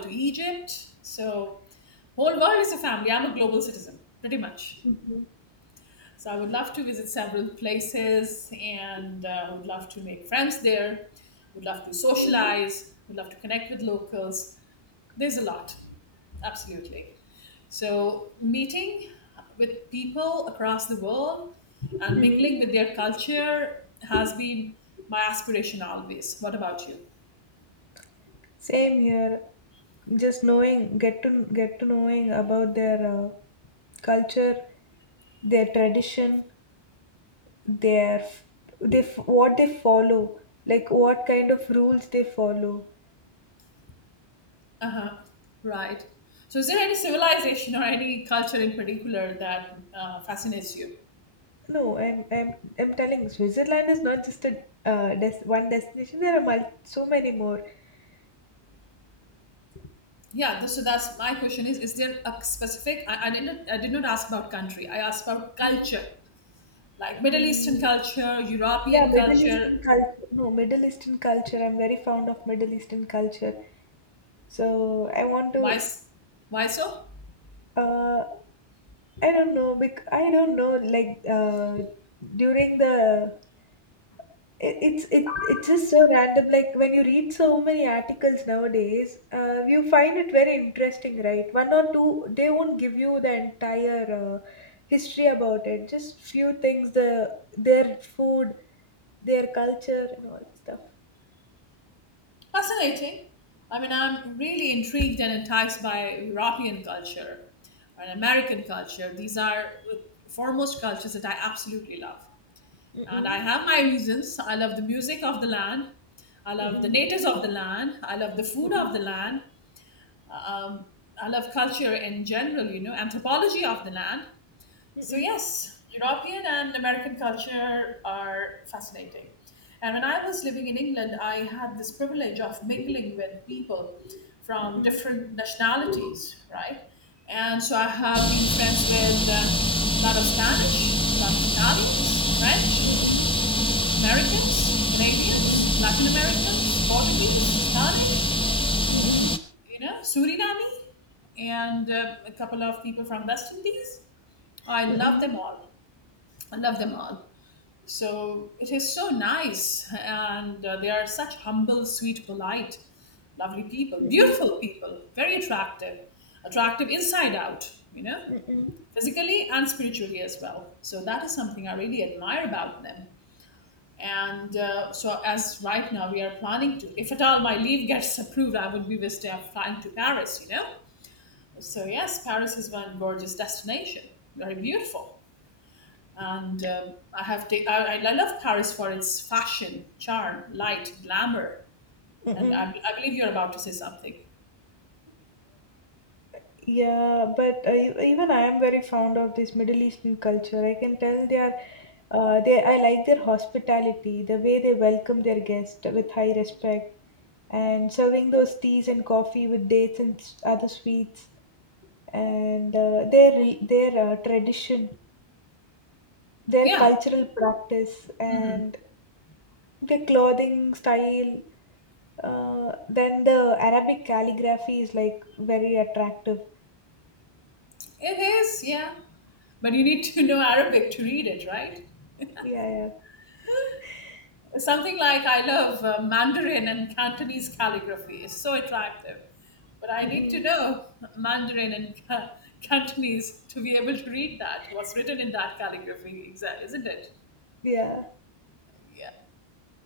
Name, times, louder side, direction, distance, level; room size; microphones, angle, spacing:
voice 1, 0.0-1.6 2.2-4.0 4.2-4.7 6.0-11.0 11.5-12.8 13.1-14.5 15.2-15.8 16.4-17.0 17.4-19.1 19.4-21.5 22.0-24.7 25.1-27.0 44.8-45.2 45.6-46.0 46.5-50.9 60.3-66.1 67.0-69.7 75.6-75.9 76.5-77.0 85.3-85.6 102.5-103.2 103.7-107.4 108.0-110.0 110.3-112.2 113.1-115.9 116.5-119.4 120.3-120.8 121.2-124.3 125.0-129.3 129.8-133.9 134.5-136.8 137.3-139.6 140.0-142.9 143.9-148.3 149.7-150.9 151.4-154.0 154.6-155.6 156.5-157.2 157.9-162.8 163.4-166.0 166.4-168.3 169.0-173.1 174.0-180.7 181.6-184.1 184.4-185.1 186.2-191.6 192.3-194.1 216.6-216.9 218.3-218.6 228.0-229.0 229.6-231.8 232.2-232.5 233.4-233.8 234.5-239.2 239.8-242.3 242.6-247.1 249.0-249.1, left 3 dB, 25° left, 1.8 m, -27 dB
voice 2, 4.8-5.3 12.2-12.5 21.9-22.5 24.1-24.2 28.7-29.4 30.1-33.3 34.0-34.6 35.4-36.4 37.7-38.4 38.8-40.3 40.7-42.8 51.7-54.6 54.8-57.6 65.6-65.9 67.3-67.9 68.9-70.1 70.3-73.6 74.5-75.7 77.8-78.4 79.2-81.9 82.2-83.3 84.6-98.5 99.2-100.4 100.7-100.8 112.9-113.4 116.6-117.0 118.6-118.9 125.0-125.3 133.5-133.6 134.8-135.0 135.9-136.1 138.2-138.3 142.8-143.2 145.3-145.7 148.9-149.3 154.9-155.3 164.0-164.3 168.3-168.7 192.2-192.7 196.7-206.8 207.5-211.1 212.1-214.9 216.5-218.7 219.8-221.4 222.2-225.1 225.4-226.4 232.4-232.9 234.1-234.2 240.0-240.4 243.9-244.0 247.6-248.0, left 1 dB, 40° left, 1.9 m, -23 dB
sound 1, 138.1-149.4, left 1 dB, 5° left, 1.1 m, -23 dB
20.5 x 19.0 x 3.2 m
omnidirectional pair, 1.1 m